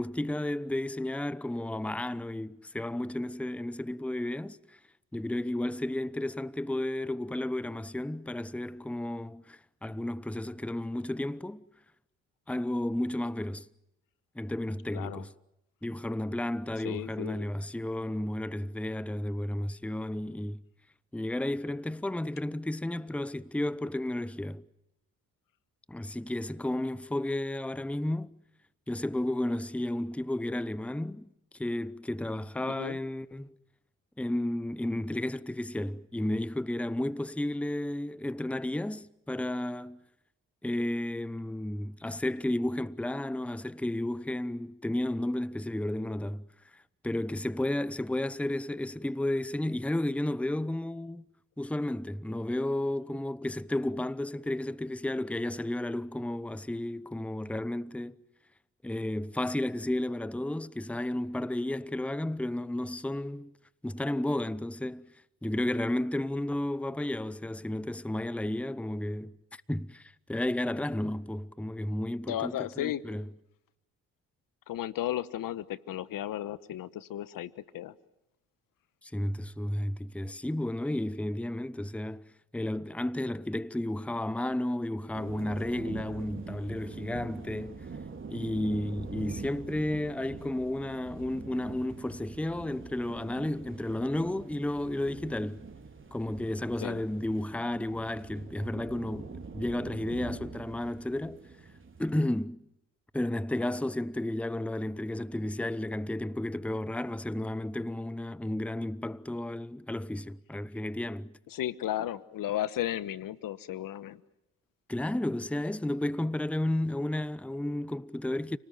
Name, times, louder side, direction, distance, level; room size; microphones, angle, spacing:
voice 1, 0.0-4.8 5.1-11.6 12.5-13.7 14.3-15.3 15.8-20.6 21.1-24.6 25.9-28.3 28.9-31.3 31.6-33.5 34.2-40.0 40.6-46.4 46.7-51.2 51.6-58.2 58.8-63.5 63.8-65.1 65.4-69.3 69.7-73.3 79.0-82.3 82.5-87.9 88.3-95.6 96.1-101.4 102.0-102.6 103.1-111.3 114.9-118.6, left 1 dB, 5° left, 0.9 m, -32 dB
voice 2, 14.9-15.2 16.8-17.5 32.7-33.0 72.3-73.0 74.7-77.9 96.8-97.0 111.5-114.2, left 12 dB, 65° left, 1.2 m, -34 dB
sound 1, 85.1-102.1, right 4 dB, 35° right, 4.0 m, -44 dB
30.0 x 19.0 x 9.3 m
supercardioid pair, 55°, 35 cm